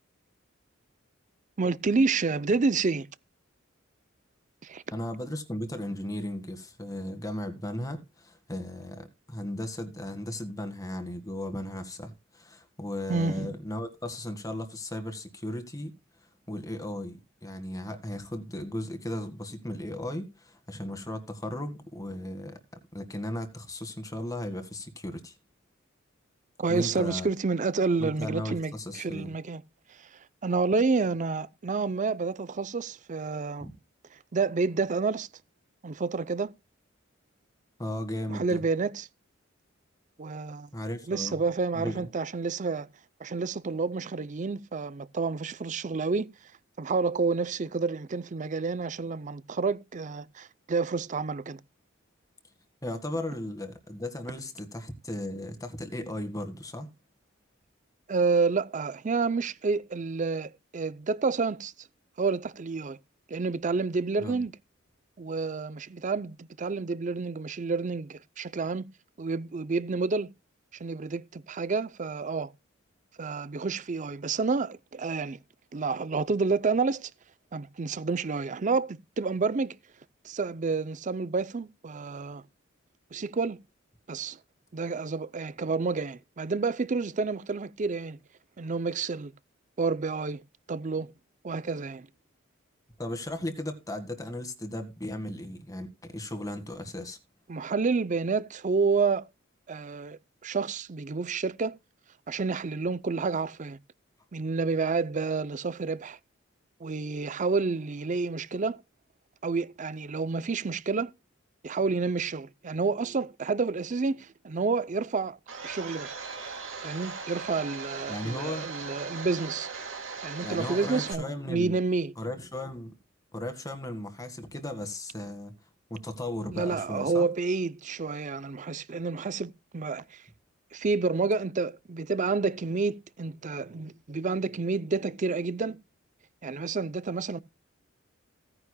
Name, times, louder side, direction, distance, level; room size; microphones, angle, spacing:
voice 1, 1.6-3.1 4.6-4.8 13.1-13.6 26.6-29.6 30.4-33.7 34.1-35.3 35.8-36.5 38.3-39.1 40.2-40.7 41.1-42.9 43.2-46.3 46.8-51.6 58.1-61.7 62.2-63.0 63.3-64.5 65.2-68.9 69.2-70.3 70.8-72.5 73.2-75.4 75.7-77.1 77.5-79.8 80.2-82.4 83.1-83.6 84.1-84.4 84.7-88.2 88.6-89.3 89.8-90.4 90.7-91.1 91.4-92.1 97.5-99.3 99.7-101.7 102.3-103.8 104.3-106.2 106.8-108.8 109.4-111.1 111.6-115.4 115.6-116.1 116.8-119.7 120.2-122.1 126.5-130.2 130.7-135.8 136.4-137.4, right 4 dB, 40° right, 0.5 m, -29 dB
voice 2, 4.9-15.9 16.5-22.6 22.9-25.4 26.7-27.3 28.0-29.3 33.6-33.7 37.8-38.6 40.7-41.4 41.7-42.1 52.8-56.9 64.2-64.4 93.0-97.2 118.1-118.7 120.4-121.8 122.2-122.9 123.3-125.5 125.9-127.3, left 1 dB, 15° left, 1.8 m, -36 dB
Domestic sounds home sounds, 115.5-121.1, right 4 dB, 70° right, 2.4 m, -39 dB
16.5 x 9.7 x 2.2 m
head